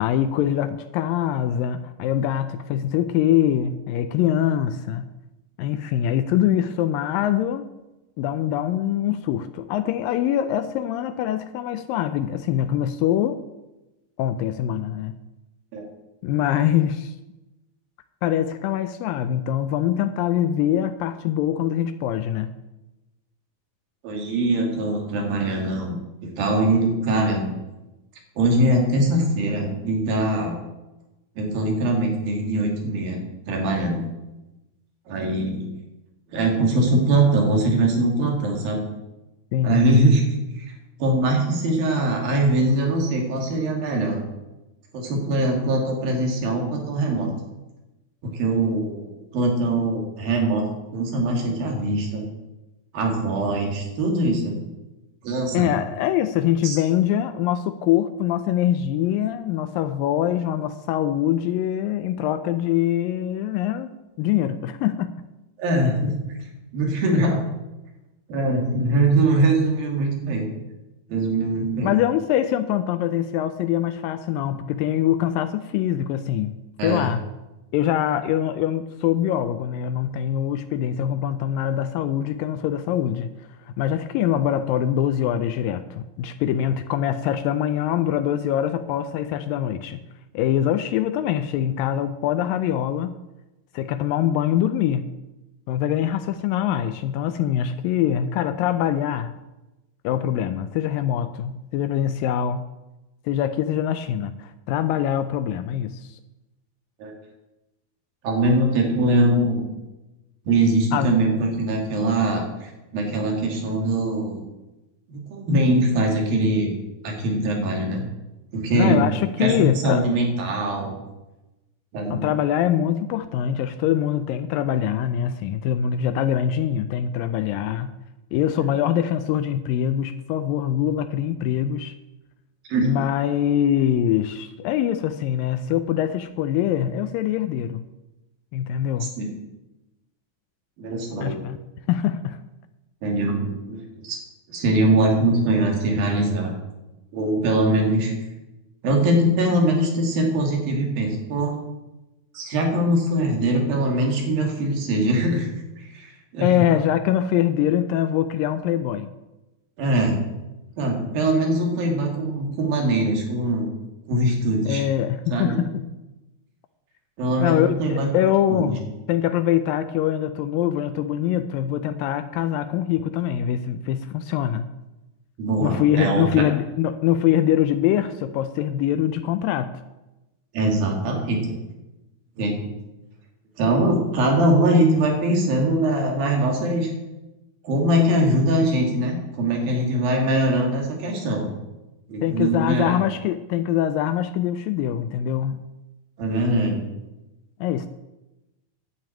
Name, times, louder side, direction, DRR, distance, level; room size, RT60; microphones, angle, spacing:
voice 1, 0.0-5.1 5.6-7.7 8.2-13.4 14.2-15.2 16.2-17.1 18.2-22.5 39.5-39.8 55.5-63.9 64.2-65.1 71.8-76.5 76.8-77.3 77.7-83.3 83.7-90.0 90.3-93.1 93.7-95.1 95.7-99.4 100.0-102.6 103.3-106.2 110.9-111.1 118.7-120.0 122.1-127.9 128.3-131.9 132.8-137.9 138.5-139.1 141.2-141.6 141.9-142.4 156.4-159.1 164.7-165.8 167.4-168.8 169.1-174.7 175.6-179.7 192.2-195.6 197.6-197.9, left 11 dB, 80° left, 11 dB, 2.1 m, -23 dB
voice 2, 24.0-27.5 28.4-30.6 31.4-33.2 33.5-34.0 35.1-35.7 36.3-38.9 39.6-40.2 41.0-44.2 44.9-47.3 48.2-49.1 49.3-52.3 52.9-54.6 55.2-55.7 56.6-56.8 65.6-66.4 66.7-67.4 68.3-70.5 71.1-71.9 76.8-77.1 107.0-107.1 108.2-109.7 110.5-114.4 115.1-116.7 117.0-118.0 118.5-119.0 119.4-120.9 121.9-122.2 128.6-128.7 132.7-133.0 139.2-139.3 140.8-141.4 143.0-144.2 144.5-146.5 147.1-148.1 148.8-151.6 152.3-155.5 155.8-156.7 159.8-160.2 160.8-163.7 164.1-164.8 165.3-165.6 167.2-168.1 168.5-168.8 175.4-176.4 180.5-181.5 182.4-182.6 183.6-186.9 187.6-191.5 192.1-193.0 196.2-196.9, right 1 dB, 70° right, 1 dB, 3.8 m, -22 dB
11.0 x 5.9 x 8.7 m, 1.0 s
omnidirectional pair, 4.3 m